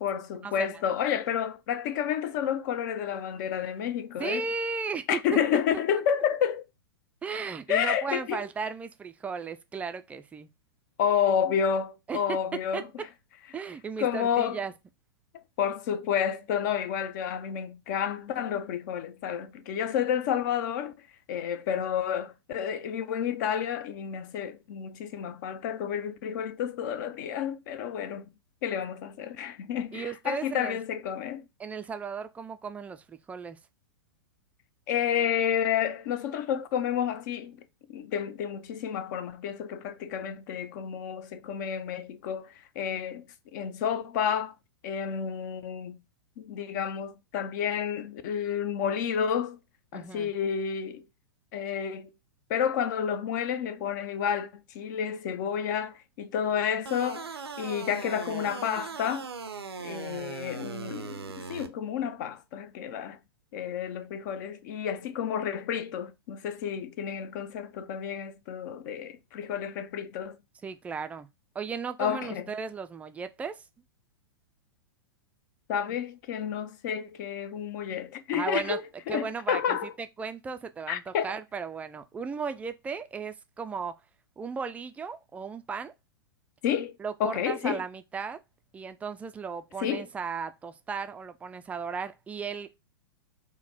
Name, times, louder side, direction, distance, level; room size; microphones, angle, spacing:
voice 1, 0.0-4.4 5.1-6.6 7.7-8.4 11.0-12.9 14.0-14.6 15.6-20.9 21.3-28.3 28.6-31.5 34.9-37.6 37.9-43.2 43.5-44.5 44.8-46.0 46.4-49.6 49.9-51.1 51.5-52.1 52.5-54.5 54.7-57.3 57.6-59.3 59.8-63.2 63.5-70.4 72.0-72.4 75.7-79.9 80.9-81.3 86.6-87.8 89.8-90.1, left 8 dB, 45° left, 0.5 m, -30 dB
voice 2, 4.2-5.4 7.2-10.5 12.1-12.4 12.7-12.8 13.5-14.7 29.9-30.8 31.6-33.6 49.9-50.3 70.6-71.3 71.5-73.6 78.3-78.8 79.1-84.0 84.4-85.9 87.0-88.4 88.7-92.8, right 5 dB, 10° right, 0.3 m, -35 dB
sound 1, 56.9-61.7, right 5 dB, 85° right, 0.5 m, -39 dB
3.9 x 2.1 x 4.0 m
figure-of-eight pair, 105°, 13 cm